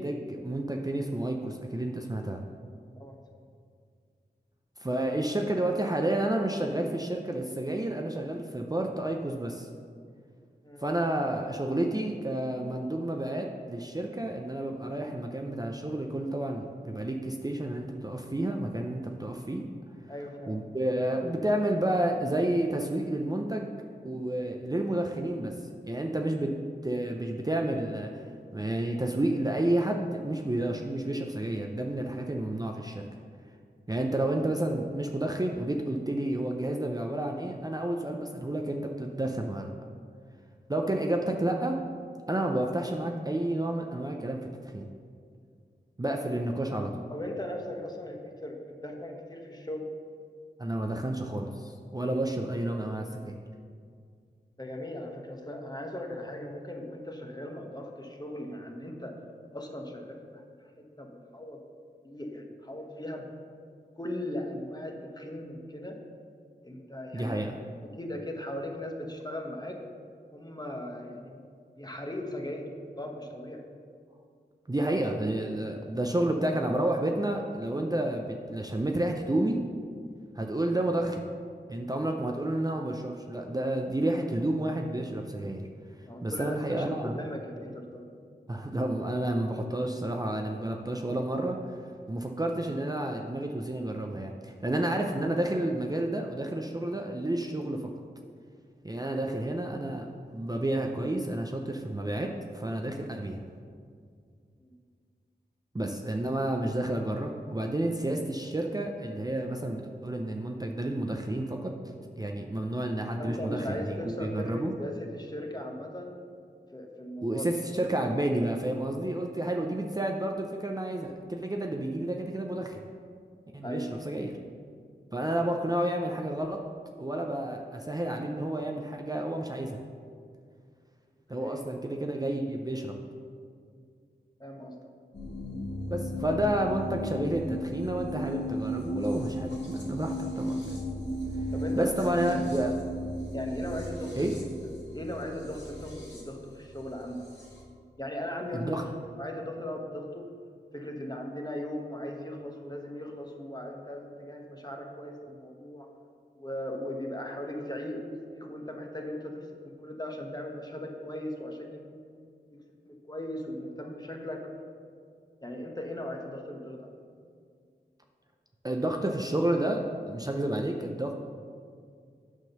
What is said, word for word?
منتج منتج تاني اسمه ايكوس، اكيد انت سمعتها. فالشركه دلوقتي حاليا انا مش شغال في الشركه للسجاير، انا شغال في بارت ايكوس بس. فانا شغلتي كمندوب مبيعات للشركه ان انا ببقى رايح المكان بتاع الشغل. كل طبعا بيبقى ليك ستيشن ان انت بتقف فيها، مكان انت بتقف فيه، ايوه فاهم. وبتعمل بقى زي تسويق للمنتج وللمدخنين بس. يعني انت مش بت مش بتعمل يعني تسويق لاي حد مش بيش- مش بيشرب سجاير. ده من الحاجات الممنوعه في الشركه. يعني انت لو انت مثلا مش مدخن وجيت قلت لي هو الجهاز ده بيبقى عباره عن ايه، انا اول سؤال بساله لك انت بتدخن ولا لا. لو كان اجابتك لا، انا ما بفتحش معاك اي نوع من انواع الكلام في التدخين، بقفل النقاش على طول. طب انت نفسك اصلا يا بيتر بتدخن كتير في الشغل؟ انا ما بدخنش خالص ولا بشرب اي نوع من انواع السجاير. ده جميل على فكرة. اصلا انا عايز اقول لك على حاجة، ممكن وانت شغال مع ضغط الشغل، مع ان انت اصلا شغال في في حتة بتحوط في بتحوط فيها بكل انواع التدخين الممكنة. انت دي يعني حقيقه. اكيد اكيد حواليك ناس بتشتغل معاك، هم يعني دي حريقة سجاير، موضوع مش طبيعي. دي حقيقه. ده ده الشغل بتاعك. انا بروح بيتنا لو انت بت... لو شميت ريحه هدومي هتقول ده مدخن. انت عمرك ما هتقول ان انا ما بشربش، لا، ده دي ريحه هدوم واحد بيشرب سجاير. ما هو بس كل انا الناس الحقيقه بتشم انا قدامك يا بيتر طب. لا، انا ما بحطهاش صراحه. انا ما جربتهاش ولا مره، وما فكرتش ان انا دماغي توزيني اجربها. يعني لان انا عارف ان انا داخل المجال ده وداخل الشغل ده للشغل فقط. يعني انا داخل هنا انا ببيع كويس، انا شاطر في المبيعات، فانا داخل ابيع بس. انما مش داخل اجرب. وبعدين سياسه الشركه اللي هي مثلا بتقول ان المنتج ده للمدخنين فقط، يعني ممنوع ان حد مش فانت مش مدخن عايز يجي تكسر فكرة يجربه. سياسة الشركة عامة في في الموضوع ده. واساس الشركه عجباني بقى، فاهم قصدي؟ قلت حلو، دي بتساعد برضو الفكره اللي انا عايزها. كده كده اللي بيجي لي ده كده كده مدخن، يعني ايوه بيشرب سجاير. فانا لا بقنعه يعمل حاجه غلط ولا بقى اسهل عليه ان هو يعمل حاجه هو مش عايزها. ده هو ايوه اصلا كده كده جاي بيشرب فاهم قصدك. بس. فده منتج شبيه للتدخين، لو انت حابب تجربه، ولو مش حابب ما براحتك طبعا. طب انت بس طبعا نوعية ال- يا- يعني ايه نوعية الضغط اللي ايه ايه نوعية الضغط اللي انت ممكن تضغطه في الشغل عندك؟ يعني انا عندي مثلا الضغط. نوعية الضغط اللي انا بضغطه، فكرة ان عندنا يوم وعايز يخلص ولازم يخلص، وانت لازم تجهز مشاعرك كويس للموضوع، و... وبيبقى حواليك زعيق وصريخ، وانت محتاج ان انت تفصل من كل ده عشان تعمل مشهدك كويس، وعشان يكون ليك شكل كويس ومهتم بشكلك. يعني انت ايه نوعية الضغط اللي بتضغط عليه؟ الضغط في الشغل ده مش هكذب عليك، الضغط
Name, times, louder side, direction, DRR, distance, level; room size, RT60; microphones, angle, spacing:
voice 1, 0.0-2.4 4.8-9.7 10.8-19.6 20.5-23.7 24.0-25.5 25.9-26.5 26.8-28.2 28.5-33.0 33.9-39.7 40.7-41.8 42.3-44.4 44.6-44.9 46.0-47.0 50.6-53.4 67.1-67.6 74.7-79.6 80.4-81.2 81.7-85.6 86.2-87.1 88.5-91.6 92.1-97.8 98.8-103.4 105.7-111.7 112.2-114.7 117.2-122.8 123.5-124.4 125.1-126.6 127.0-129.8 131.3-133.0 135.9-140.6 141.8-142.7 144.2-144.3 148.5-148.8 168.6-169.8 170.1-171.1, right 1 dB, 20° right, 2 dB, 0.6 m, -30 dB
voice 2, 3.0-3.4 10.6-10.9 20.1-20.5 47.1-49.9 54.6-59.1 59.5-60.4 61.0-61.6 62.0-63.3 63.9-66.0 66.6-67.5 67.8-69.8 70.3-71.4 71.8-72.7 73.0-73.6 86.1-88.1 104.6-104.8 113.2-116.1 116.7-117.5 123.6-123.9 125.4-125.5 131.3-131.6 134.4-134.8 141.5-142.4 143.3-147.4 148.0-148.8 149.2-150.3 150.7-155.9 156.4-162.0 162.5-164.5 165.4-166.9, left 1 dB, 20° left, 2 dB, 1.1 m, -38 dB
sound 1, 135.1-147.6, equal, 90° left, 1.8 m, -35 dB
9.2 x 3.8 x 6.6 m, 2.2 s
wide cardioid pair, 50°, 18 cm